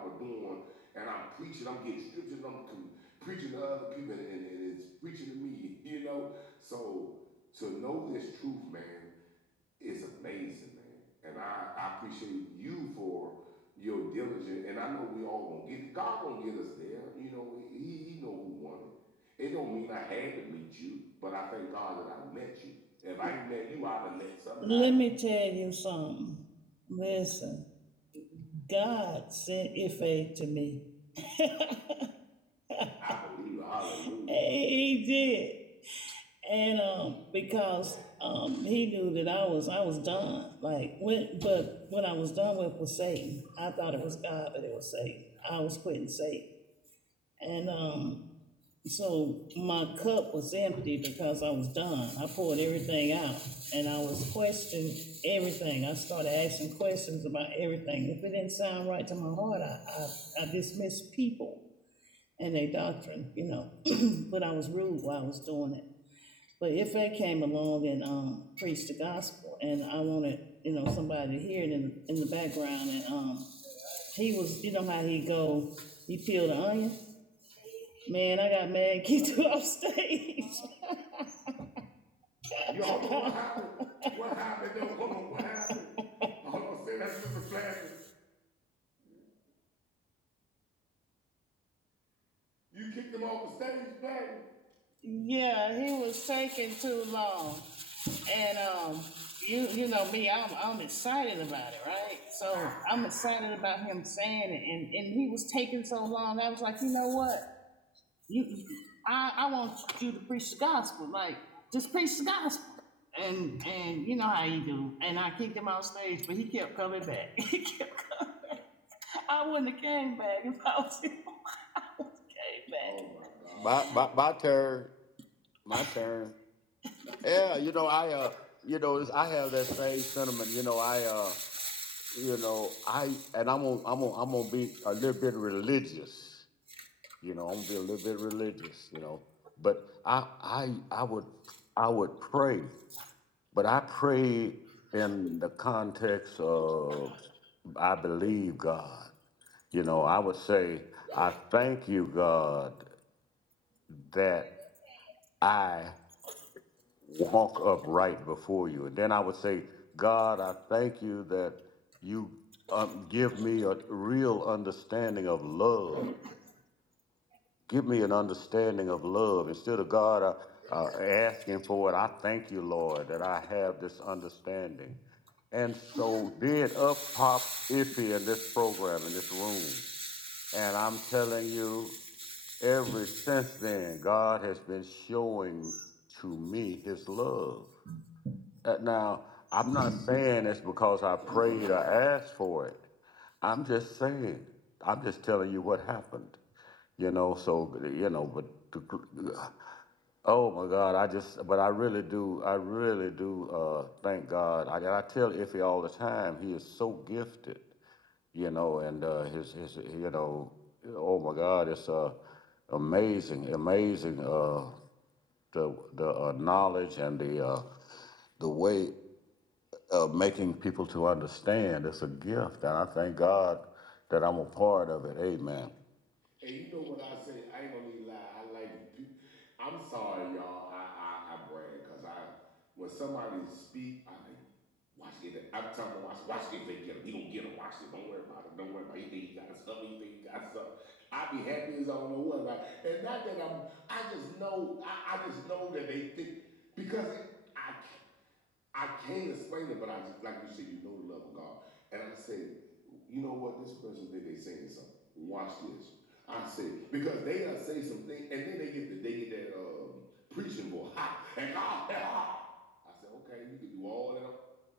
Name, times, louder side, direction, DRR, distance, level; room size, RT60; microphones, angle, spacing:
voice 1, 0.0-7.1 7.5-9.1 9.8-18.9 19.2-22.7 23.0-24.9 33.0-34.4 82.7-83.7 84.1-85.9 86.4-87.7 92.7-94.4 102.5-103.3 122.8-124.2 226.4-232.3 232.8-234.4 235.0-246.3 246.7-247.2 247.5-248.0 248.7-252.5 252.9-254.9 255.2-260.0 260.3-262.5 263.0-264.3, right 1 dB, 65° right, -6 dB, 2.6 m, -41 dB
voice 2, 24.6-26.4 26.9-27.6 28.1-30.8 31.1-32.1 32.7-33.0 33.8-35.6 35.8-46.4 47.4-48.2 48.8-61.6 62.4-65.8 66.1-70.4 70.6-77.1 77.5-81.8 82.4-83.3 84.0-84.2 84.9-85.0 85.7-85.8 86.2-86.3 95.0-107.4 108.3-112.8 113.1-118.6 119.0-122.9 123.5-124.0 125.7-126.0 126.8-127.2 128.2-128.4 129.5-133.3 134.4-135.1 136.7-136.9 137.5-138.1 138.6-138.7 142.9-143.1 144.9-145.1 146.9-147.2 151.1-151.3 154.9-155.1 156.2-156.5 160.4-160.5 162.7-162.9 165.9-166.4 172.9-173.0 175.7-176.2 176.5-184.0 185.7-185.9 187.1-187.2 187.9-188.4 189.7-190.5 191.2-191.7, right 1 dB, 30° right, 7 dB, 0.7 m, -34 dB
voice 3, 123.6-124.9 125.7-126.3 127.2-128.3 128.6-131.3 132.1-136.4 137.2-139.2 139.6-139.8 140.0-141.3 141.8-142.7 143.5-144.5 144.9-147.1 147.6-149.1 149.7-152.7 153.9-154.4 155.4-155.9 157.1-159.6 159.9-161.5 162.0-162.3 162.7-166.1 167.7-170.4 170.7-174.9 175.5-177.4 177.7-179.8 180.5-181.9 182.6-185.7 186.1-187.7 188.6-192.7 193.2-194.4 194.8-196.3 196.6-198.5 198.7-199.8 200.2-207.5 208.3-210.5 210.8-212.4 212.7-214.8 215.5-218.9 219.9-225.7, left 5 dB, 20° left, 13 dB, 0.4 m, -31 dB
10.5 x 8.4 x 4.1 m, 1.0 s
cardioid pair, 90°, 20 cm